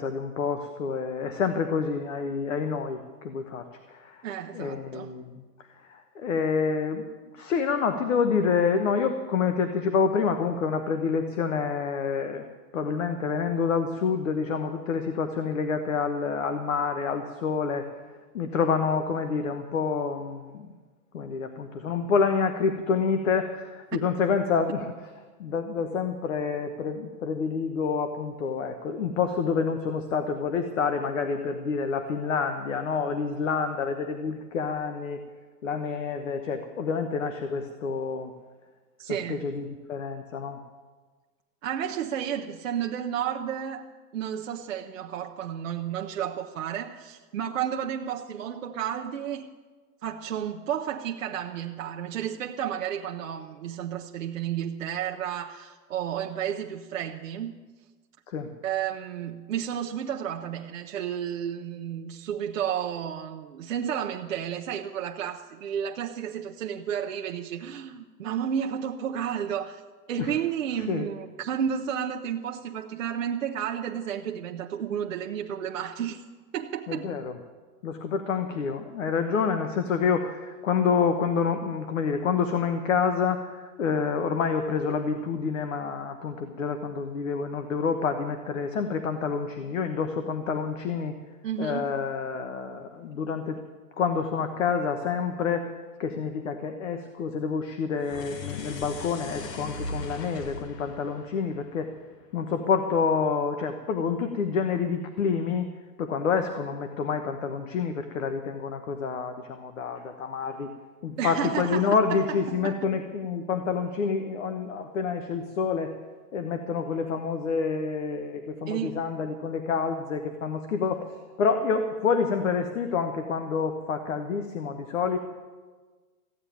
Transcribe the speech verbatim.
di un posto, è, è sempre così, ai, ai noi che vuoi farci. Eh, esatto. E, e, sì, no, no, ti devo dire, no, io come ti anticipavo prima, comunque una predilezione, probabilmente venendo dal sud, diciamo, tutte le situazioni legate al, al mare, al sole, mi trovano, come dire, un po', come dire, appunto, sono un po' la mia criptonite, di conseguenza... Da, da sempre pre, prediligo appunto, ecco, un posto dove non sono stato e vorrei stare, magari per dire la Finlandia, no? L'Islanda, vedere i vulcani, la neve, cioè ovviamente nasce questo, questa sì. specie di differenza, no? Ah, invece sai, io essendo del nord non so se il mio corpo non, non ce la può fare, ma quando vado in posti molto caldi faccio un po' fatica ad ambientarmi, cioè rispetto a magari quando mi sono trasferita in Inghilterra o, o in paesi più freddi, sì. ehm, mi sono subito trovata bene, cioè il, subito senza lamentele, sai, proprio la, classi, la classica situazione in cui arrivi e dici mamma mia fa troppo caldo, e quindi sì. quando sono andata in posti particolarmente caldi, ad esempio, è diventato una delle mie problematiche. È vero. L'ho scoperto anch'io, hai ragione, nel senso che io quando, quando, come dire, quando sono in casa eh, ormai ho preso l'abitudine, ma appunto già da quando vivevo in Nord Europa, di mettere sempre i pantaloncini. Io indosso pantaloncini mm-hmm. eh, durante, quando sono a casa sempre, che significa che esco, se devo uscire nel balcone esco anche con la neve, con i pantaloncini, perché non sopporto, cioè proprio con tutti i generi di climi. Poi quando esco non metto mai pantaloncini perché la ritengo una cosa, diciamo, da, da tamarri. Infatti quelli nordici si mettono i pantaloncini appena esce il sole e mettono quelle famose, quei famosi sandali con le calze che fanno schifo. Però io fuori sempre vestito, anche quando fa caldissimo di solito,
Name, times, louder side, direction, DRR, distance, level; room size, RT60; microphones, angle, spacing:
voice 1, 0.0-4.2 4.5-5.4 5.8-7.0 7.3-12.4 12.7-17.9 18.3-20.7 21.1-24.9 25.4-35.2 35.6-38.3 39.3-40.6 58.3-58.5 70.2-70.3 70.9-71.1 76.9-77.3 77.8-91.1 91.6-93.6 94.0-95.7 96.0-101.9 102.3-105.7 106.0-110.7 111.0-115.9 116.3-121.1 121.4-125.2, left 5 dB, 50° left, 8 dB, 1.1 m, -28 dB
voice 2, 4.2-5.1 39.0-39.5 41.6-43.9 44.1-49.5 50.0-57.7 58.6-69.8 70.1-76.2 76.5-77.1 91.4-92.0 111.2-112.9 118.7-119.0, right 9 dB, 55° right, 2 dB, 0.8 m, -32 dB
sound 1, 98.0-102.4, left 3 dB, 80° left, 1.6 m, -39 dB
15.5 x 8.6 x 9.2 m, 1.3 s
hypercardioid pair, 175°, 48 cm